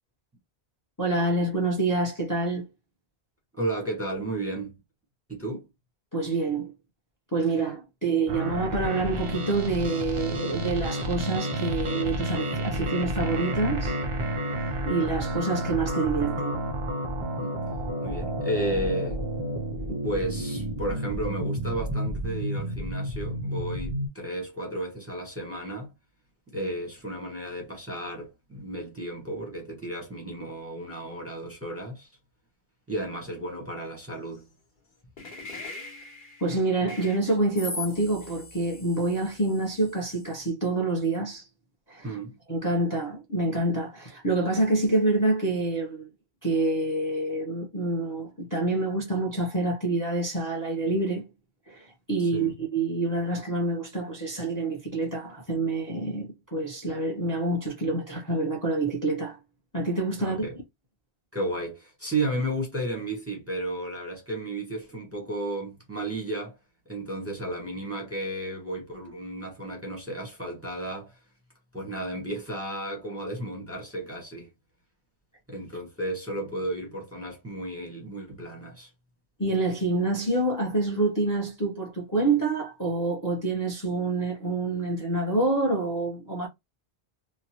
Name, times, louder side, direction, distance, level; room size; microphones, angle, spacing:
voice 1, 1.0-2.7 6.1-6.7 7.3-14.0 14.5-16.6 19.9-20.0 36.4-41.5 41.9-42.1 42.5-46.1 46.4-51.3 51.7-59.4 59.7-60.5 79.4-86.5, right 2 dB, 20° left, 0.6 m, -27 dB
voice 2, 3.6-4.7 5.3-5.7 17.4-17.6 18.0-19.2 20.0-25.9 26.5-32.1 32.9-34.5 42.0-42.4 52.2-52.6 60.2-60.6 61.3-66.6 66.9-71.2 71.7-74.5 75.5-78.9, right 1 dB, 15° right, 0.8 m, -33 dB
sound 1, 8.3-24.1, right 1 dB, 55° right, 0.3 m, -30 dB
sound 2, 35.2-40.5, left 3 dB, 50° left, 1.1 m, -40 dB
2.9 x 2.1 x 2.7 m
omnidirectional pair, 1.1 m